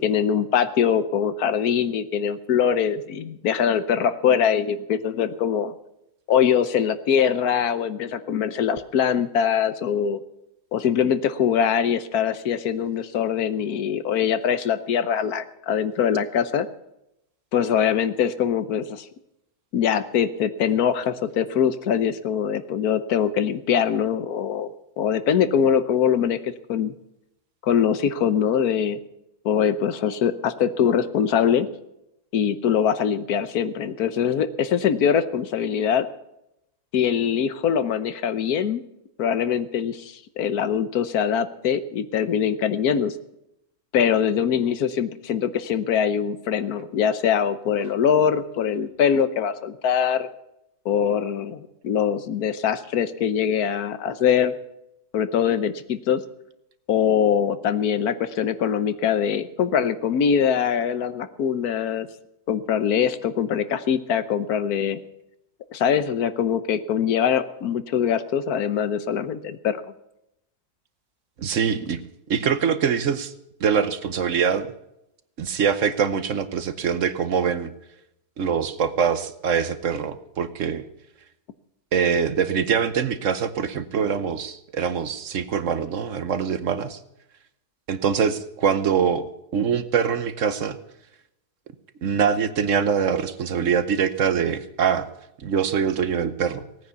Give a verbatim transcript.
tienen un patio con jardín y tienen flores y dejan al perro afuera y empieza a hacer como hoyos en la tierra o empieza a comerse las plantas o, o simplemente jugar y estar así haciendo un desorden y oye, ya traes la tierra a la, adentro de la casa, pues obviamente es como pues ya te, te, te enojas o te frustras y es como de pues yo tengo que limpiar, ¿no? O, o depende cómo lo, cómo lo manejes con, con los hijos, ¿no? De oye, pues hazte tú responsable y tú lo vas a limpiar siempre. Entonces, ese, ese sentido de responsabilidad, si el hijo lo maneja bien, probablemente el, el adulto se adapte y termine encariñándose. Pero desde un inicio siempre, siento que siempre hay un freno, ya sea o por el olor, por el pelo que va a soltar, por los desastres que llegue a hacer, sobre todo desde chiquitos, o también la cuestión económica de comprarle comida, las vacunas, comprarle esto, comprarle casita, comprarle, ¿sabes? O sea, como que conlleva muchos gastos además de solamente el perro. Sí, y, y creo que lo que dices de la responsabilidad sí afecta mucho en la percepción de cómo ven los papás a ese perro, porque eh, definitivamente en mi casa, por ejemplo, éramos, éramos cinco hermanos, ¿no? Hermanos y hermanas. Entonces, cuando hubo un perro en mi casa, nadie tenía la responsabilidad directa de, ah, yo soy el dueño del perro.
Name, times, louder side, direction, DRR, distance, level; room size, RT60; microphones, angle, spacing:
voice 1, 0.0-5.7 6.3-10.2 10.7-16.7 17.5-19.1 19.7-24.7 25.0-26.9 27.6-29.0 29.4-31.7 32.3-36.1 36.9-38.8 39.2-43.1 43.9-50.3 50.8-54.5 55.1-56.2 56.9-62.1 62.5-65.0 65.7-69.8, left 8 dB, 75° left, 13 dB, 1.4 m, -23 dB
voice 2, 71.4-72.0 72.3-73.3 73.6-74.7 75.4-77.7 78.4-80.8 81.9-87.0 87.9-89.3 89.5-90.8 92.0-95.1 95.4-96.6, right 7 dB, 60° right, 12 dB, 1.1 m, -23 dB
17.5 x 9.4 x 7.0 m, 0.84 s
omnidirectional pair, 1.6 m